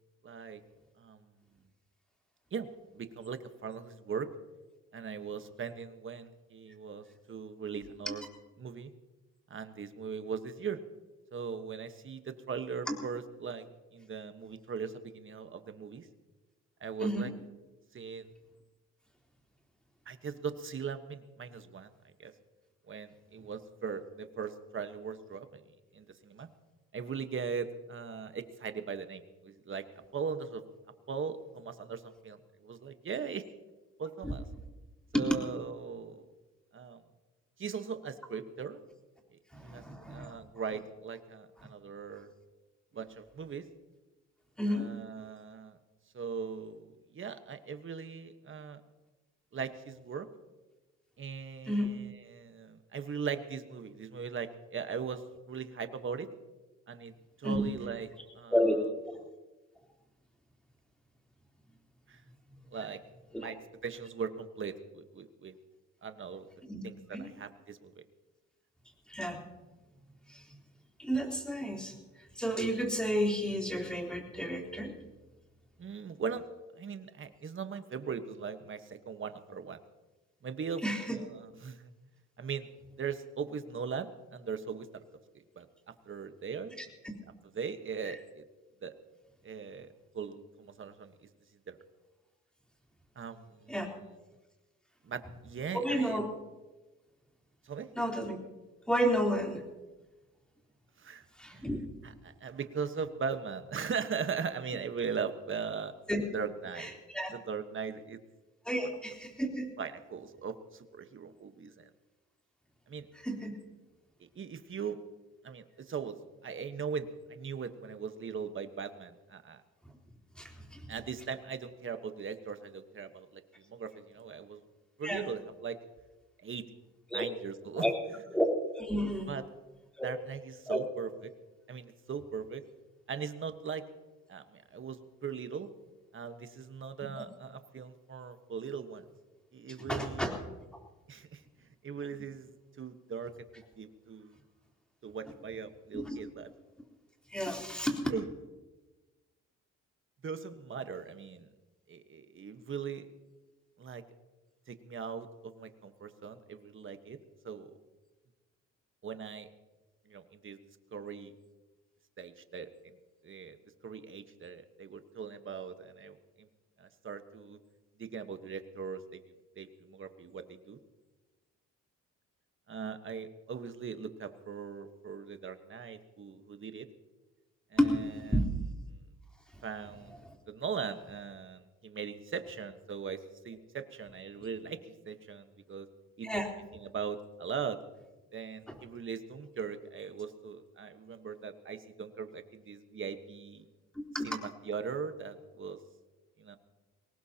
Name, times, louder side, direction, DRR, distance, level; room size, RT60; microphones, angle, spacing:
voice 1, 0.2-0.6 1.0-1.3 2.5-2.7 2.9-4.3 4.9-8.2 8.6-8.9 9.5-10.8 11.3-13.7 13.9-16.1 16.8-17.3 17.9-18.3 20.1-21.9 22.2-22.3 22.9-26.5 26.9-29.8 30.1-30.6 31.1-33.4 34.0-34.5 35.1-36.2 36.7-37.0 37.6-38.8 39.3-42.3 42.9-43.7 44.7-45.8 46.1-48.8 49.5-50.3 51.2-56.3 56.9-58.1 58.3-58.5 62.1-62.2 62.7-63.0 63.3-63.6 63.8-65.5 66.0-66.5 66.8-68.0 75.8-76.5 76.8-79.8 80.4-80.8 81.1-81.9 82.4-82.7 83.0-85.0 85.6-85.7 86.1-86.9 87.5-88.4 88.8-88.9 89.4-91.3 91.7-91.8 93.1-93.7 95.0-96.2 97.6-97.9 101.0-101.7 102.0-105.9 106.3-107.0 107.3-108.2 109.8-111.9 112.9-113.1 114.3-115.0 115.4-116.2 116.4-119.6 120.9-124.6 125.0-125.8 126.4-126.6 127.1-127.9 129.3-129.4 130.0-131.1 131.7-132.6 133.1-133.8 134.3-135.7 136.1-139.1 139.5-140.3 141.1-143.3 143.8-144.4 145.0-146.5 148.1-148.3 150.2-151.5 151.9-153.1 153.8-154.0 154.7-157.2 157.4-157.8 159.0-159.5 160.1-160.6 160.9-161.3 162.2-162.9 163.2-163.6 163.8-166.5 166.8-167.6 168.0-169.2 169.5-170.8 172.7-176.9 177.7-178.4 178.9-179.0 179.6-180.1 180.5-185.9 186.2-186.4 186.7-187.8 188.3-193.7 194.2-195.8 196.4-196.6, right 6 dB, 40° right, 9 dB, 1.3 m, -40 dB
voice 2, 39.5-40.3 44.6-44.9 51.7-51.9 57.4-57.7 58.5-58.7 59.0-59.2 63.3-63.5 66.6-66.8 67.1-67.3 69.1-69.4 70.3-70.4 71.0-72.0 72.4-74.9 80.8-81.0 86.8-87.1 93.7-93.9 95.7-96.3 98.0-98.4 98.9-99.6 101.4-101.8 106.1-106.3 106.8-107.3 108.7-109.7 113.2-113.5 120.4-120.9 125.0-125.2 127.1-127.2 127.8-127.9 128.3-128.5 128.7-129.3 130.0-130.1 130.7-130.8 139.9-140.3 145.9-146.2 147.3-148.0 177.8-178.5 186.2-186.5 188.7-188.8 194.1-194.3, equal, 5° left, 0 dB, 3.6 m, -31 dB
23.5 x 19.0 x 2.9 m, 1.2 s
cardioid pair, 90°, 30 cm